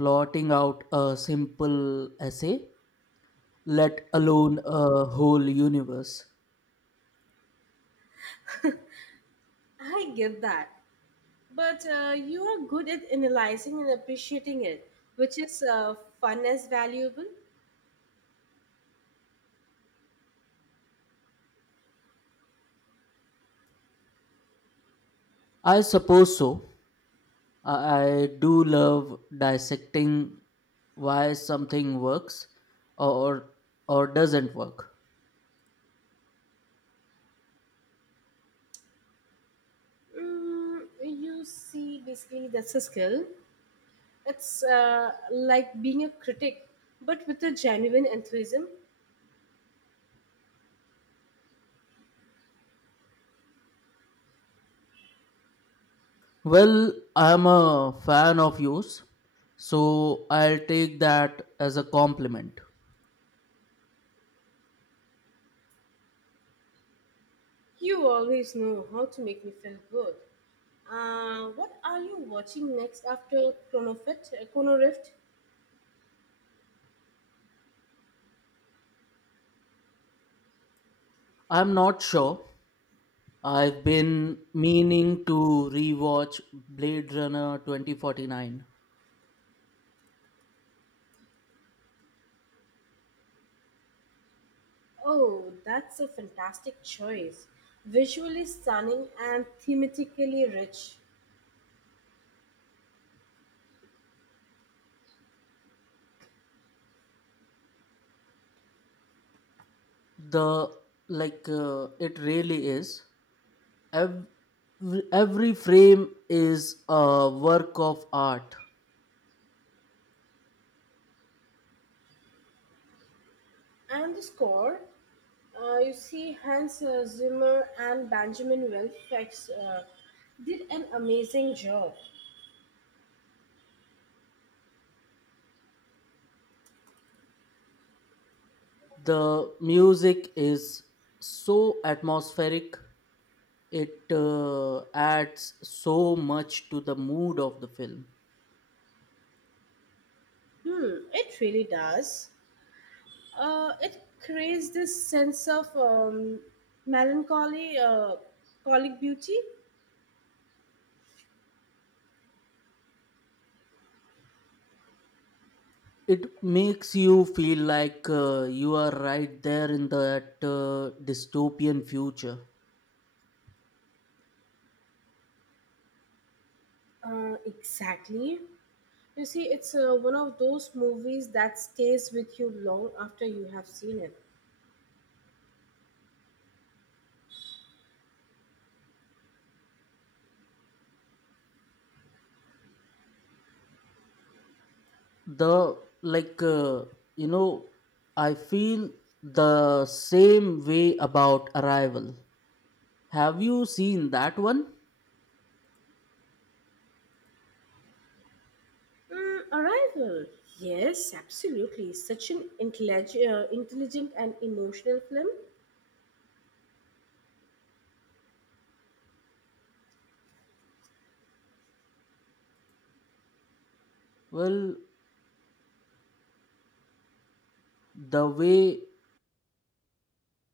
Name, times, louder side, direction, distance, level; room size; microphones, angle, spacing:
voice 1, 0.0-2.6 3.7-6.2 25.6-26.6 27.6-30.3 31.0-32.4 33.0-33.4 33.9-34.9 56.4-59.0 59.6-61.3 61.6-62.5 81.5-82.4 83.4-88.6 110.2-110.7 111.1-113.0 113.9-114.3 114.8-118.4 139.1-140.8 141.2-142.7 143.7-147.5 147.8-148.0 166.1-172.4 195.3-195.8 196.0-196.8 197.2-197.6 198.2-198.9 199.2-202.1 203.1-204.7 224.3-224.7 228.0-228.8, left 1 dB, 15° left, 0.6 m, -24 dB
voice 2, 8.2-9.1 9.8-10.7 11.5-14.8 15.2-17.3 40.1-43.3 44.3-46.5 47.0-48.7 67.8-70.1 70.9-75.0 95.0-96.6 96.8-97.3 97.8-100.9 123.9-124.8 125.5-129.8 130.4-132.3 150.6-152.3 153.1-154.0 154.2-156.4 156.9-158.2 158.7-159.4 177.0-178.4 179.2-184.1 187.3-187.6 209.1-210.3 210.6-215.3, right 3 dB, 55° right, 0.8 m, -28 dB
15.5 x 13.0 x 5.5 m
head